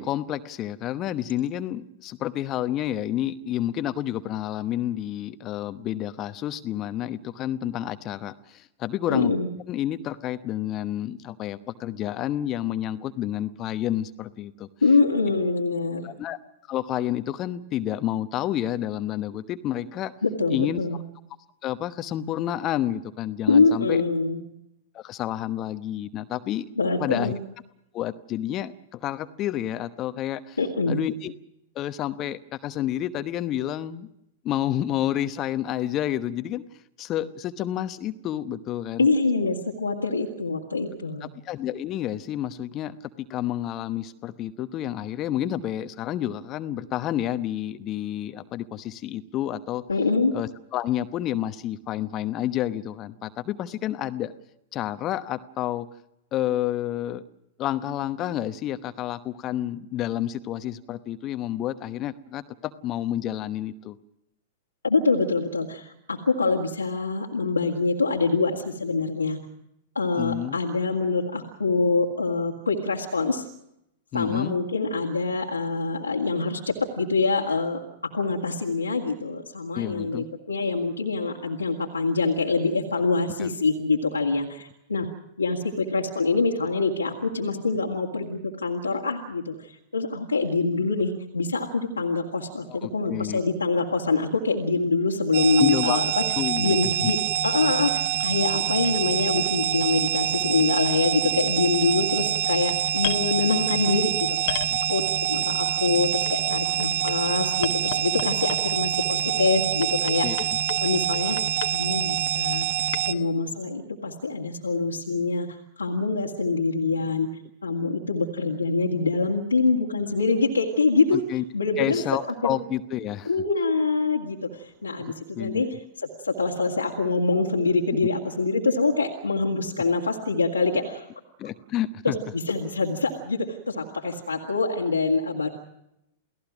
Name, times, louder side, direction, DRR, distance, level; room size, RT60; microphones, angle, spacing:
voice 1, 0.0-9.3 9.7-14.7 16.0-16.4 16.7-20.1 20.5-20.8 21.6-24.0 24.9-26.7 27.0-27.3 27.9-30.6 30.9-31.3 31.7-34.1 34.4-36.6 37.0-39.1 41.2-49.8 50.3-54.3 54.7-55.9 56.3-57.2 57.6-64.0 70.2-70.6 74.1-74.6 79.7-80.3 83.4-83.5 92.7-93.4 95.6-96.7 104.7-104.8 110.2-110.4 121.1-121.4 121.8-123.3 125.3-125.7 131.4-132.1, left 12 dB, 35° left, 10 dB, 1.0 m, -29 dB
voice 2, 9.1-9.5 14.8-16.1 20.2-21.0 23.5-24.4 26.8-27.4 30.6-31.1 39.0-41.3 49.9-50.3 64.8-69.4 70.0-73.4 74.1-85.1 85.4-96.2 96.6-97.2 97.4-105.0 105.3-110.5 110.8-111.4 111.7-112.7 113.1-117.3 117.6-121.2 121.5-122.0 122.4-122.5 123.3-131.1 132.0-135.5, left 3 dB, 90° left, -2 dB, 2.1 m, -25 dB
sound 1, 95.3-113.1, right 12 dB, 55° right, 1.0 m, -26 dB
maderas cayendo, 103.0-103.3 104.5-105.3 106.3-107.2 107.6-108.8 109.8-110.8 111.1-111.7 112.9-113.0, left 13 dB, 60° left, 1.2 m, -32 dB
29.5 x 17.5 x 6.1 m, 0.83 s
figure-of-eight pair, 105°, 0 cm